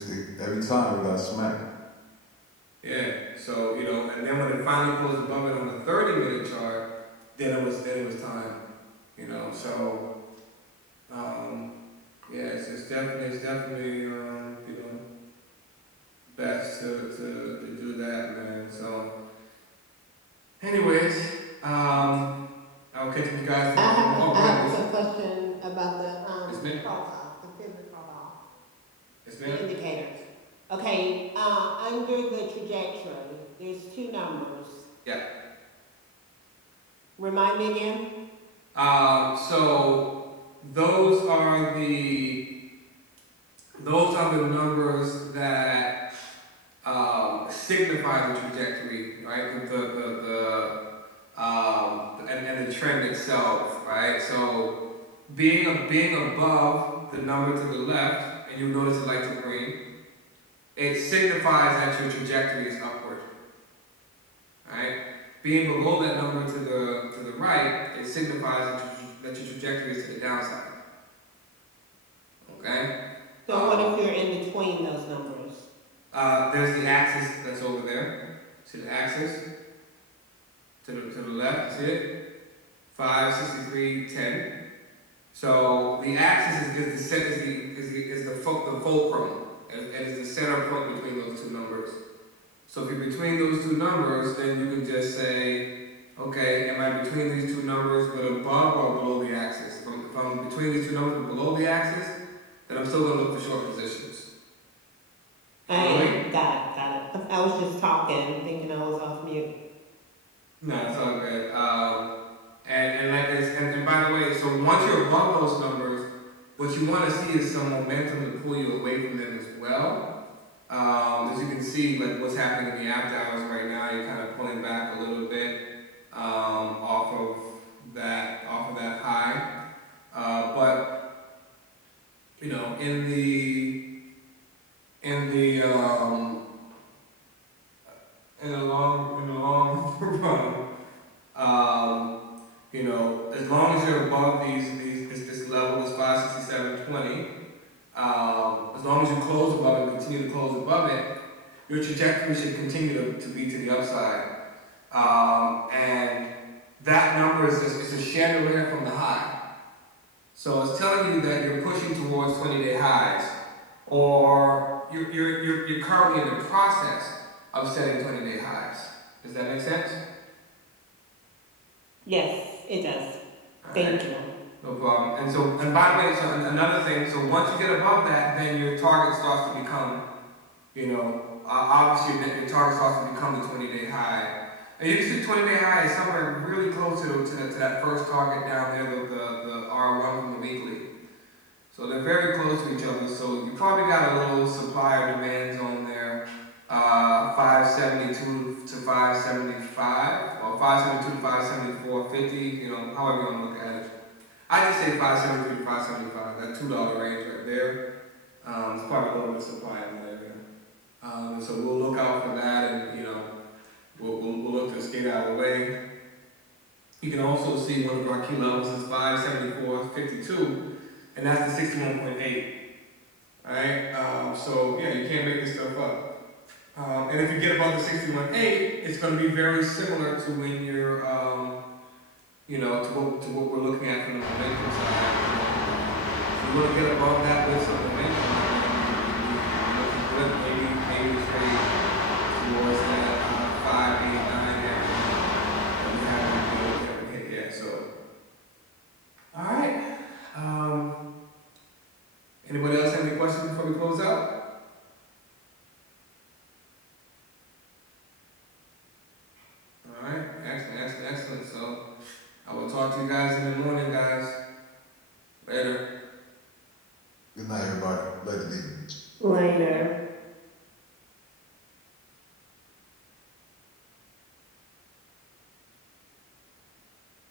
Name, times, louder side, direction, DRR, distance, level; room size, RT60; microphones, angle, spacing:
voice 1, 0.0-1.6 267.4-268.7, left 1 dB, 25° left, -1 dB, 0.4 m, -29 dB
voice 2, 2.8-6.8 7.4-8.6 9.2-10.0 11.1-11.7 12.3-15.0 16.4-19.1 20.6-22.3 22.9-24.7 26.5-26.9 29.3-29.6 35.1-35.2 38.7-40.0 40.6-42.4 43.7-46.3 46.8-50.8 51.3-54.7 55.3-56.8 57.1-59.7 60.8-63.2 64.6-64.9 65.4-70.7 72.5-72.9 73.5-73.9 76.1-78.1 78.7-79.4 80.9-82.0 83.0-84.4 85.3-89.4 89.7-92.0 92.7-95.6 96.2-102.1 102.7-104.2 105.8-106.1 110.6-112.1 112.6-116.0 116.6-120.0 120.7-125.5 126.1-127.4 127.8-129.4 130.1-130.8 132.4-133.7 135.0-136.4 138.4-140.6 141.3-142.1 142.7-147.2 147.9-151.0 151.7-154.3 154.9-156.3 156.8-159.3 160.4-163.3 163.9-164.6 164.9-167.1 167.5-168.9 169.2-170.0 173.6-173.9 174.6-180.0 180.8-181.2 181.4-190.8 191.8-196.4 196.7-203.8 204.5-207.8 208.4-210.4 211.0-213.3 213.9-215.8 217.0-220.6 221.2-222.4 223.4-226.0 226.7-231.6 232.5-236.0 236.4-241.7 242.3-245.1 245.8-247.8 249.3-250.9 252.4-254.2 259.8-262.1 262.4-264.3 265.5-265.8 269.7-269.8, right 1 dB, 85° right, -2 dB, 0.7 m, -26 dB
voice 3, 23.8-26.6 26.8-28.3 29.5-30.1 30.7-34.6 37.2-38.0 73.5-75.5 105.7-109.5 172.1-172.3 172.7-173.0 173.7-174.3 269.2-269.9, right 2 dB, 40° right, 1 dB, 0.4 m, -27 dB
sound 1, 234.2-246.8, left 2 dB, 85° left, 0.5 m, -28 dB
3.5 x 3.1 x 2.3 m, 1.3 s
head